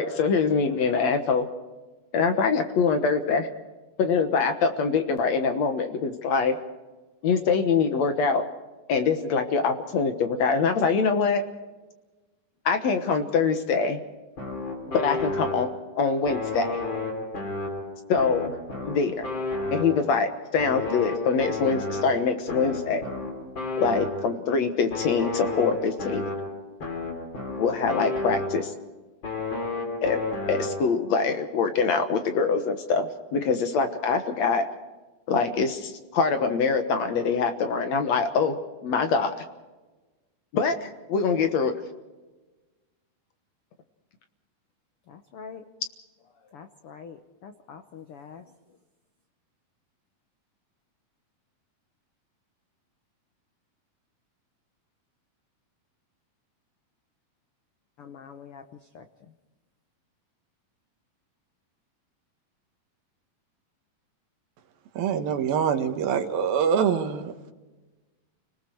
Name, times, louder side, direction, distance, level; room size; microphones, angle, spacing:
voice 1, 0.0-1.5 2.1-3.5 4.0-6.6 7.2-8.5 8.9-11.4 12.7-14.0 14.9-15.7 16.0-16.8 18.1-18.5 18.9-19.3 19.7-23.0 23.8-26.3 27.6-28.7 30.0-30.2 30.5-34.7 35.3-38.6 38.8-39.3 40.5-41.7, left 5 dB, 60° left, 2.2 m, -24 dB
sound 1, 14.4-15.9 16.3-20.2 20.6-24.5 24.9-28.9 29.2-31.1, left 3 dB, 35° left, 3.8 m, -32 dB
voice 2, 45.1-45.6 46.3-48.4 58.0-59.3, left 6 dB, 85° left, 1.2 m, -45 dB
voice 3, 65.0-67.5, right 7 dB, 85° right, 3.3 m, -25 dB
29.5 x 19.5 x 4.6 m
omnidirectional pair, 4.1 m